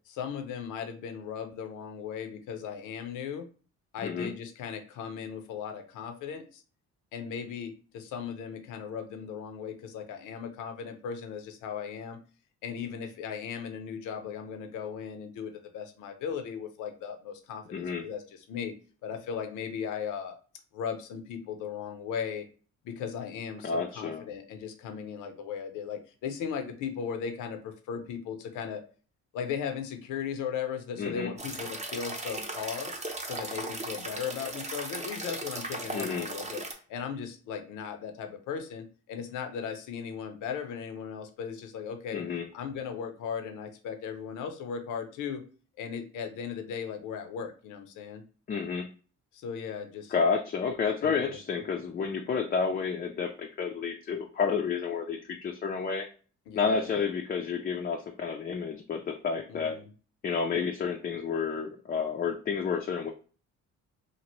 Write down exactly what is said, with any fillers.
Some of them might have been rubbed the wrong way because I am new. I did Mhm. just kinda come in with a lotta confidence, and maybe to some of them, it kinda rubbed them the wrong way 'cause, like, I am a confident person, that's just how I am, and even if I am in a new job, like, I'm gonna go in and do it to the best of my ability with, like, the utmost confidence because Mhm. that's just me, but I feel like maybe I, uh, rubbed some people the wrong way because I am so Gotcha. confident and just coming in, like, the way I did, like, they seem like the people where they kinda prefer people to kinda like, they have insecurities or whatever, so so they Mhm. want people to feel subpar so that they can feel better about themselves, at least that's what I'm picking up on a Mhm. little bit, and I'm just, like, not that type of person, and it's not that I see anyone better than anyone else, but it's just like, "Okay, Mhm. I'm gonna work hard, and I expect everyone else to work hard too," and it at the end of the day, like, we're at work, you know what I'm saying? Mhm. So, yeah, just Gotcha, okay, that's very taking interesting 'cause when you put it that way, it definitely could lead to part of the reason why they treat you a certain way, not Yeah. necessarily because you're giving off some kind of image, but the fact that, Mhm. you know, maybe certain things were, uh or things were a certain w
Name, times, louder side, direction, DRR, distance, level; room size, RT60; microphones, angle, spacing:
voice 1, 0.1-3.5 3.9-6.6 7.1-12.2 12.6-18.7 19.0-20.4 20.7-22.5 22.8-28.8 29.3-32.9 33.2-36.6 36.9-42.2 42.5-45.4 45.8-48.2 49.3-50.1 51.0-51.6 56.5-56.9 59.5-59.9, left 7 dB, 90° left, 6 dB, 0.7 m, -37 dB
voice 2, 17.7-18.1 23.6-24.2 31.0-31.3 35.9-36.3 42.1-42.5 48.5-48.9 50.1-56.1 56.6-59.8 60.2-63.1, left 5 dB, 30° left, 2 dB, 0.4 m, -30 dB
sound 1, 31.4-36.7, right 2 dB, 20° right, 0.7 m, -37 dB
2.8 x 2.6 x 2.9 m, 0.39 s
cardioid pair, 90°, 30 cm